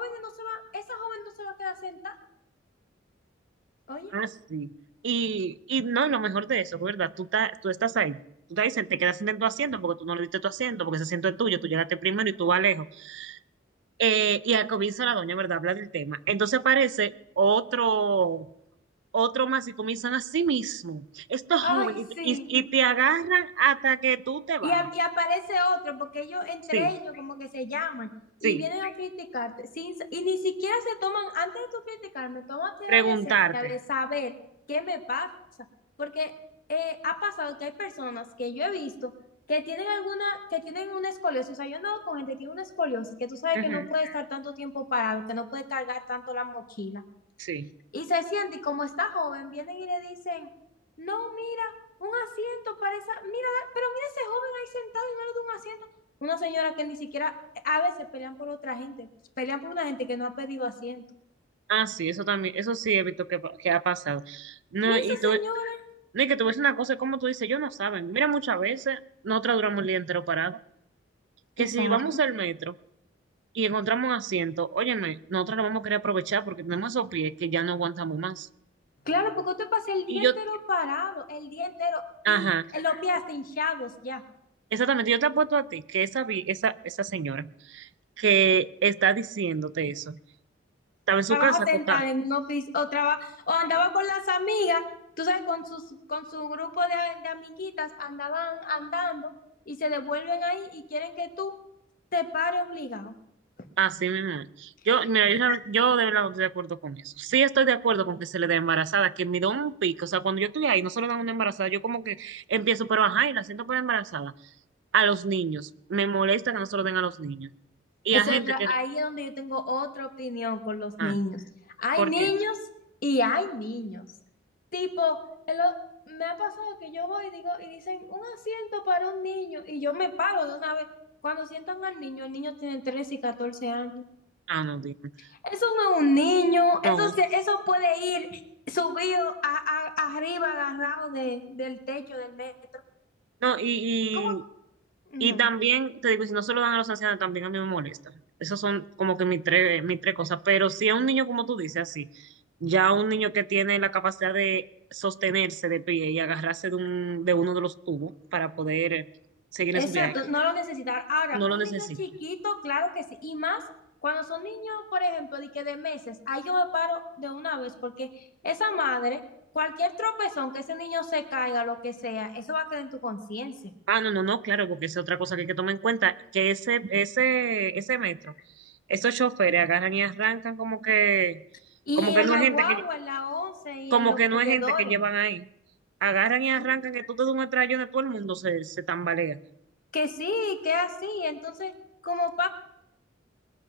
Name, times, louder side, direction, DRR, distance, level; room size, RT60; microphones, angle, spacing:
voice 1, 0.0-2.2 3.9-4.1 21.6-22.6 24.6-28.1 28.4-33.2 33.5-34.3 34.7-35.3 36.0-36.3 36.7-39.1 39.5-47.0 47.9-50.5 51.0-51.7 52.0-55.8 56.2-57.3 57.6-59.1 59.4-61.0 64.8-65.8 71.6-72.0 79.1-82.0 82.3-84.2 91.3-94.9 95.2-99.3 99.7-101.5 102.1-103.1 105.5-105.6 118.1-121.4 121.8-122.6 123.0-124.1 124.7-125.2 125.5-125.8 126.1-130.9 131.2-134.0 135.4-138.4 138.7-142.5 144.1-144.3 145.1-145.4 159.7-163.6 164.0-168.1 168.4-169.2 169.5-173.7 181.9-184.2 184.4-185.0 186.6-186.7 189.9-191.7 192.0-192.5, left 3 dB, 50° left, 8 dB, 1.1 m, -29 dB
voice 2, 4.1-4.7 5.0-8.2 8.5-13.4 14.0-18.5 19.1-24.7 26.7-26.9 28.4-28.6 32.9-33.7 43.5-43.9 47.4-47.7 61.7-65.4 66.1-70.6 71.6-72.7 73.5-78.5 80.1-80.3 82.3-82.6 84.7-87.9 88.2-90.2 91.1-92.0 103.8-114.3 114.9-117.5 118.0-118.7 121.0-121.2 122.0-122.3 134.5-134.9 136.8-137.1 143.4-144.4 145.2-148.1 148.4-152.1 152.6-154.6 154.9-159.0 159.5-160.1 161.3-162.0 173.9-178.3 178.9-181.4 182.0-182.8 183.9-185.5 186.0-189.4, right 6 dB, 70° right, 18 dB, 0.4 m, -26 dB
21.0 x 7.8 x 5.8 m, 0.79 s
head